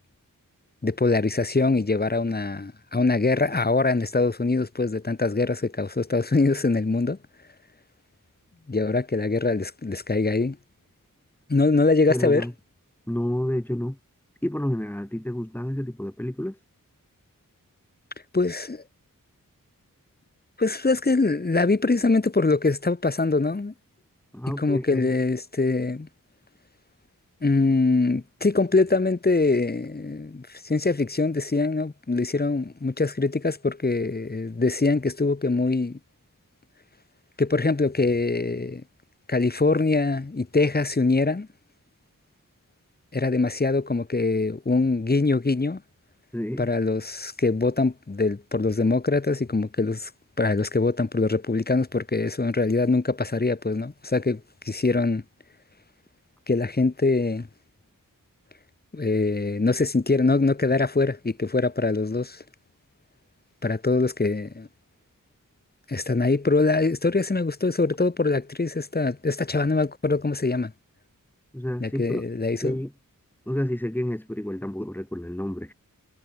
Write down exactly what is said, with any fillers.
de polarización y llevar a una, a una guerra ahora en Estados Unidos, pues de tantas guerras que causó Estados Unidos en el mundo, y ahora que la guerra les, les caiga ahí. ¿No, no la llegaste a ver? No, no, de hecho no. Y por lo general, ¿a ti te gustan ese tipo de películas? Pues, pues es que la vi precisamente por lo que estaba pasando, ¿no? Ah, Y ok, como que ok. le, este, mm, sí, completamente ciencia ficción decían, ¿no? Le hicieron muchas críticas porque decían que estuvo que muy, que por ejemplo que California y Texas se unieran, era demasiado como que un guiño guiño Sí. para los que votan del- por los demócratas y como que los para los que votan por los republicanos, porque eso en realidad nunca pasaría, pues, ¿no? O sea que quisieron que la gente eh, no se sintiera, no, no quedara fuera y que fuera para los dos, para todos los que están ahí. Pero la historia sí me gustó, sobre todo por la actriz, esta, esta chava, no me acuerdo cómo se llama, O sea, la sí, pero que la hizo. sí. O sea, sí sé quién es, pero igual tampoco recuerdo el nombre.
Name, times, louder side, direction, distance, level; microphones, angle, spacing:
voice 1, 0.8-7.2 8.7-10.6 11.5-12.5 18.3-18.8 20.6-23.7 24.6-26.1 27.4-36.0 37.4-38.8 39.3-41.5 43.1-45.8 46.6-50.1 50.4-55.2 56.5-57.5 58.9-62.4 63.6-64.7 65.9-70.7 71.8-72.8, left 3 dB, 30° left, 1.1 m, -23 dB
voice 2, 12.1-12.5 13.1-14.0 14.4-16.6 24.3-25.1 46.3-46.7 71.5-72.2 72.6-72.9 73.5-75.7, left 1 dB, 5° left, 2.0 m, -29 dB
wide cardioid pair, 45°, 34 cm